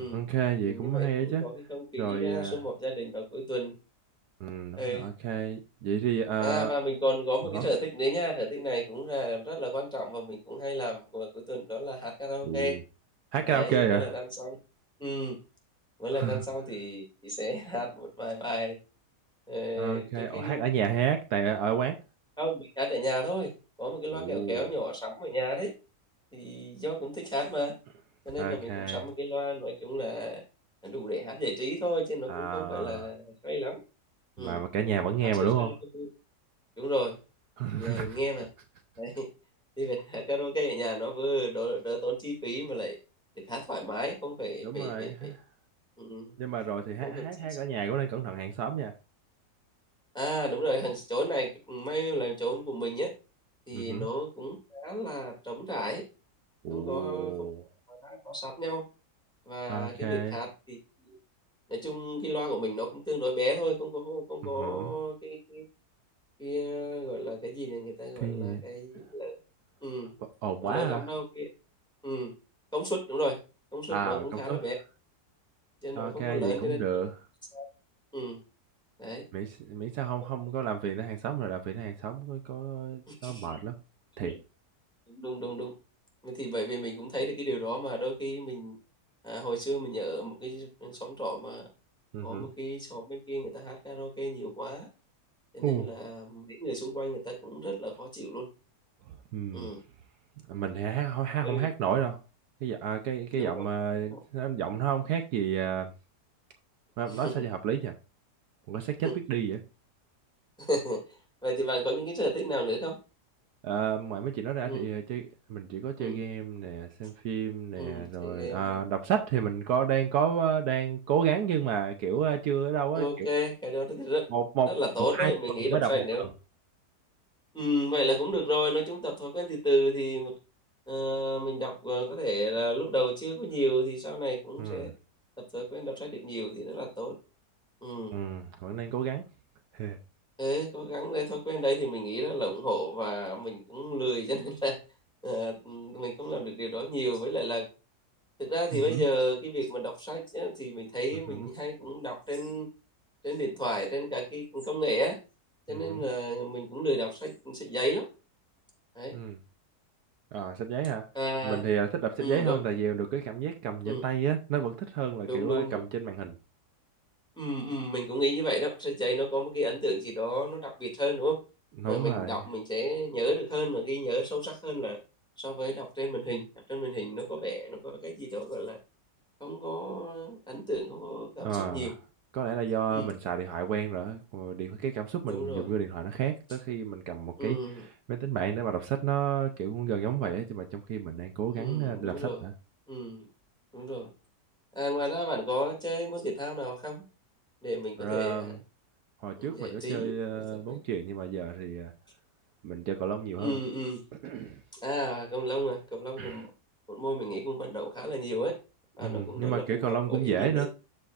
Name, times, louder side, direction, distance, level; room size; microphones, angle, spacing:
voice 1, 0.0-1.5 2.0-2.6 4.4-6.7 7.5-7.7 12.4-12.8 13.3-14.1 16.1-16.4 19.8-22.0 24.1-24.7 28.4-29.0 32.3-33.1 34.4-35.7 37.6-38.2 44.6-45.4 46.4-48.9 53.7-54.1 56.6-57.7 59.7-60.4 64.4-65.0 68.2-68.6 70.4-71.1 73.9-74.6 75.9-77.1 79.3-83.8 84.2-84.3 92.1-92.5 95.6-95.9 99.1-99.7 100.5-102.2 102.6-105.9 107.0-107.9 108.7-109.6 113.6-123.3 124.3-124.8 125.1-125.3 125.7-126.3 134.6-134.9 138.1-139.2 139.7-140.0 148.7-149.1 151.3-151.5 155.7-156.0 159.1-159.4 160.3-161.1 161.4-166.3 171.8-172.4 181.4-181.9 182.3-187.6 188.1-192.5 198.0-198.6 199.2-201.9 202.6-203.6 204.2-204.6 206.2-206.4 209.0-210.7, right 9 dB, 70° right, 1.2 m, -31 dB
voice 2, 0.6-3.8 4.8-5.1 6.4-12.8 13.4-14.6 15.0-15.4 16.0-18.8 19.5-20.6 22.4-23.5 23.8-25.7 26.3-27.8 28.3-30.4 30.8-33.8 34.4-34.6 35.2-35.3 35.6-36.1 36.8-37.2 37.7-38.5 39.0-39.3 39.8-43.0 43.5-45.3 46.0-46.3 47.0-47.2 50.1-53.1 53.7-56.0 56.7-57.3 57.9-58.8 59.5-61.2 61.7-65.6 66.4-69.3 69.8-70.1 70.6-71.4 72.0-72.3 72.7-73.4 73.7-74.8 75.8-76.8 77.5-77.7 78.1-78.4 79.0-79.3 83.1-83.6 84.2-84.4 85.1-85.7 86.2-88.8 89.2-91.7 92.2-94.9 95.5-98.5 99.5-99.8 101.4-101.7 103.3-103.6 104.1-104.2 107.1-107.4 109.0-109.1 110.6-111.0 111.4-113.0 114.6-114.8 116.0-116.1 117.8-118.8 122.9-124.3 124.7-126.3 127.5-130.3 130.9-134.9 135.5-137.2 137.8-138.2 140.4-144.8 145.2-147.7 148.4-152.7 153.2-155.2 155.7-158.1 158.9-159.2 161.1-161.6 162.2-162.6 163.8-164.0 165.2-165.8 167.4-171.4 171.8-175.0 175.4-178.8 179.4-181.9 182.9-183.1 185.3-185.7 187.4-187.8 191.6-192.5 192.9-193.2 193.7-194.1 194.7-197.0 197.6-198.5 199.4-200.8 203.4-204.0 204.7-206.5 206.9-208.6 209.0-210.7, right 1 dB, 5° left, 2.3 m, -32 dB
12.5 x 5.1 x 2.5 m
omnidirectional pair, 1.8 m